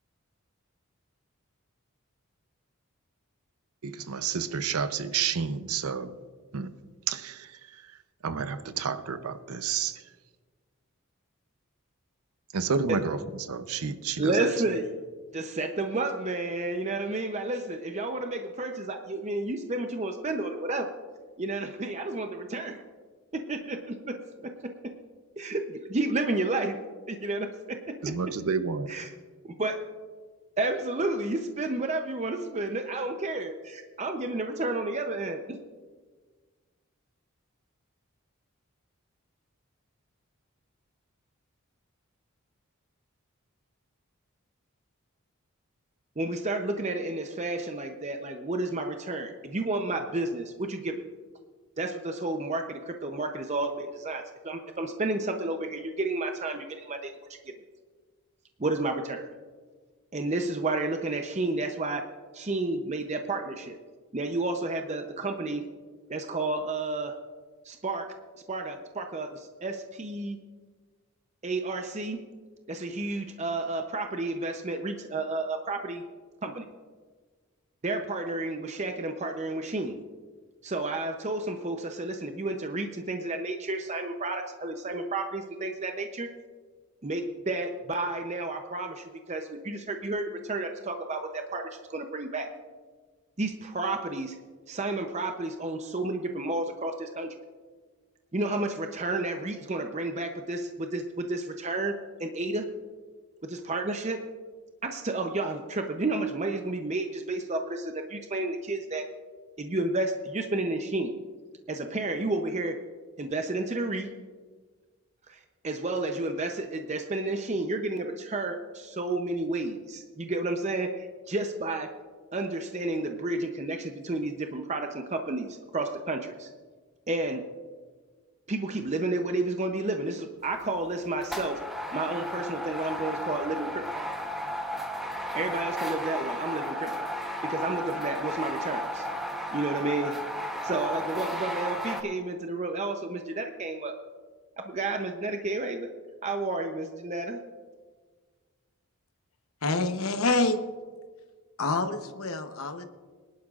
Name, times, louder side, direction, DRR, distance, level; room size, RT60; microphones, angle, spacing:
voice 1, 3.8-6.1 6.5-6.7 7.1-8.0 8.2-10.0 12.5-14.4 28.0-28.9, right 6 dB, 85° right, 12 dB, 0.7 m, -30 dB
voice 2, 14.2-14.9 15.3-20.9 21.4-22.8 23.5-24.2 24.4-24.5 25.4-26.8 27.1-27.8 28.9-29.1 29.4-29.8 30.6-35.6 46.2-51.0 51.8-57.4 58.6-59.3 60.1-62.0 62.3-63.8 64.1-65.6 66.1-67.2 67.6-68.1 68.5-70.4 71.4-72.2 72.7-76.0 76.4-76.6 77.8-80.0 80.6-86.3 87.0-92.5 93.4-94.4 94.7-97.3 98.3-101.9 102.2-102.7 103.5-104.2 104.8-109.1 109.6-111.1 111.7-112.7 113.2-114.1 115.3-121.9 122.3-126.5 127.1-127.4 128.5-131.6 131.9-133.7 133.9-134.0 135.3-137.1 137.4-139.1 139.5-140.2 140.6-143.9 144.6-145.9 146.2-147.4, right 2 dB, 30° right, 5 dB, 0.6 m, -31 dB
sound 1, 130.4-130.7 131.2-142.0, equal, ahead, 0.9 m, -34 dB
voice 3, 149.6-150.6 151.6-152.8, left 3 dB, 75° left, 8 dB, 0.9 m, -27 dB
21.5 x 11.5 x 2.4 m, 1.5 s
head